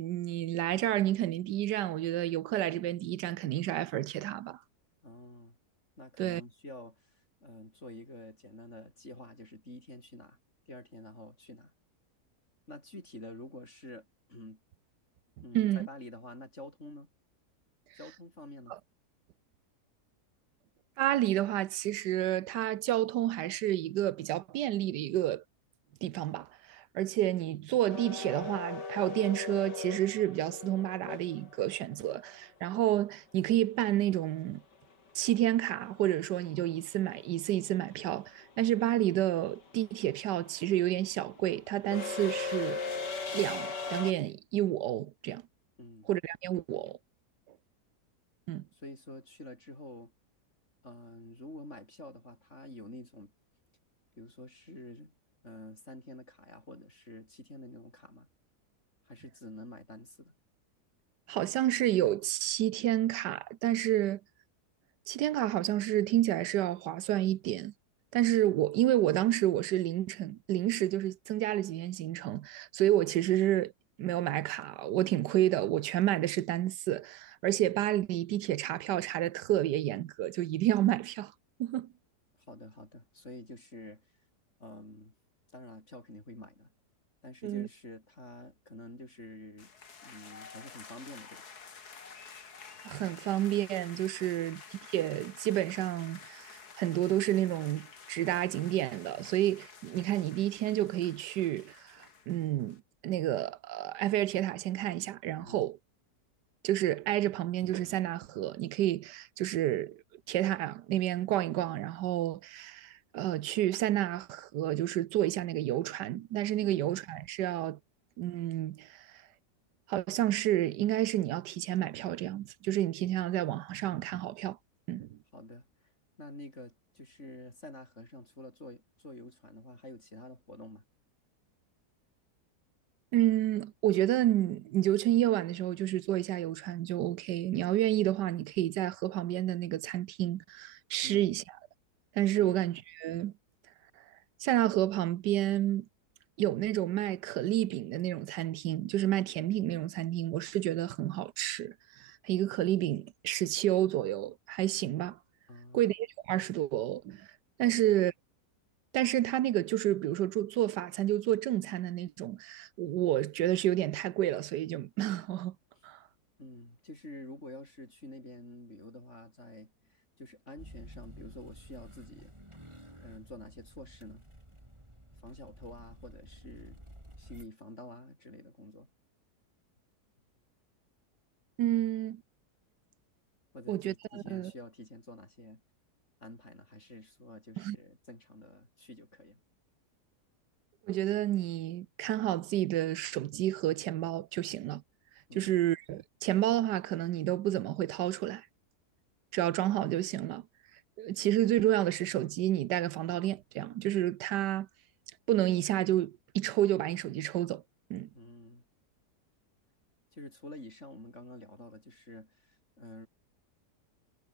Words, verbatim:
你来这儿，你肯定第一站，我觉得游客来这边第一站肯定是埃菲尔铁塔吧？嗯，那可对，能需要嗯做一个简单的计划，就是第一天去哪，第二天然后去哪。那具体的如果是嗯嗯在嗯。巴黎的话，那交通呢？交通方面呢？巴黎的话，其实它交通还是一个比较便利的一个地方吧，而且你坐地铁的话，还有电车，其实是比较四通八达的一个选择。然后你可以办那种七天卡，或者说你就一次买一次一次买票。但是巴黎的地铁票其实有点小贵，它单次是两两点一五欧这样，嗯，或者两点五欧。嗯。所以说去了之后，嗯，如果买票的话，它有那种，比如说是嗯三天的卡呀，或者是七天的那种卡吗？还是只能买单次的？好像是有七天卡，但是七天卡好像是听起来是要划算一点。但是我因为我当时我是凌晨临时就是增加了几天行程，所以我其实是没有买卡，我挺亏的。我全买的是单次，而且巴黎地铁查票查的特别严格，就一定要买票。好的，好的。所以就是，嗯，当然了票肯定会买的，但是就嗯，是它可能就是，嗯，还是很方便的，对吧？很方便，就是地铁基本上很多都是那种直达景点的，所以你看，你第一天就可以去，嗯，那个呃埃菲尔铁塔先看一下，然后就是挨着旁边就是塞纳河，你可以就是铁塔那边逛一逛，然后呃去塞纳河就是坐一下那个游船，但是那个游船是要嗯。好像是应该是你要提前买票这样子，就是你提前要在网上看好票。嗯。好的。那那个就是塞纳河上，除了坐坐游船的话，还有其他的活动吗？嗯，我觉得你你就趁夜晚的时候，就是坐一下游船就 OK。你要愿意的话，你可以在河旁边的那个餐厅吃一嗯下。但是我嗯感觉塞纳河旁边有那种卖可丽饼的那种餐厅，就是卖甜品那种餐厅，我是觉得很好吃。一个可丽饼十七欧左右，还行吧，贵的啊也就二十多欧。但是，但是它那个就是比如说做做法餐，就做正餐的那种，我觉得是有点太贵了，所以就嗯，就是如果要是去那边旅游的话，在就是安全上，比如说我需要自己嗯做哪些措施呢？防小偷啊，或者是行李防盗啊之类的工作，嗯，或者我觉得。提提前需要提前做哪些安排呢？还是说就是正常的去就可以了？我觉得你看好自己的手机和钱包就行了。就嗯是钱包的话，可能你都不怎么会掏出来，只要装好就行了。呃其实最重要的是手机，你带个防盗链，这样就是它不能一下就一抽就把你手机抽走。嗯。嗯，就是除了以上我们刚刚聊到的，就是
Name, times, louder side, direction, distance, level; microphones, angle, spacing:
voice 1, 0.0-4.6 6.2-6.4 15.5-15.9 18.7-18.8 21.0-25.4 26.0-34.6 35.1-42.8 43.3-45.4 46.1-47.0 48.5-48.7 61.3-64.2 65.1-67.7 68.1-73.7 74.0-81.3 81.6-81.9 87.4-87.7 92.8-105.8 106.6-110.0 110.3-117.8 118.2-119.1 119.9-124.6 124.9-125.2 133.1-141.4 142.1-143.3 144.4-145.9 146.4-155.2 155.7-157.3 157.6-158.1 158.9-165.5 165.8-166.0 181.6-182.2 183.7-184.5 187.6-187.8 190.9-194.8 195.3-198.5 199.3-200.4 201.0-204.7 205.3-207.6 207.9-208.1, right 13 dB, 90° right, 1.3 m, -30 dB
voice 2, 5.0-5.6 6.0-10.4 10.7-11.7 12.7-14.6 15.4-17.1 17.9-18.7 45.8-46.1 48.7-50.1 50.8-53.3 54.2-55.1 55.4-58.3 59.0-60.4 82.5-84.0 84.6-85.1 85.5-86.7 87.2-89.7 90.0-91.4 94.2-94.5 105.4-105.7 116.6-116.9 125.3-125.7 126.2-130.8 141.0-141.3 142.4-142.7 155.5-155.9 157.6-158.0 166.4-172.3 173.0-174.2 175.2-176.8 177.2-178.9 183.5-185.6 186.2-189.4 195.3-195.6 208.1-208.6 210.1-213.1, left 1 dB, 45° left, 7.8 m, -48 dB
sound 1, 27.9-31.9 34.4-34.5 35.8-36.1 36.3-44.1, left 4 dB, 85° left, 3.9 m, -38 dB
sound 2, 89.6-102.8, left 5 dB, 65° left, 2.7 m, -51 dB
sound 3, 170.6-177.5, right 1 dB, 15° right, 7.6 m, -52 dB
omnidirectional pair, 1.8 m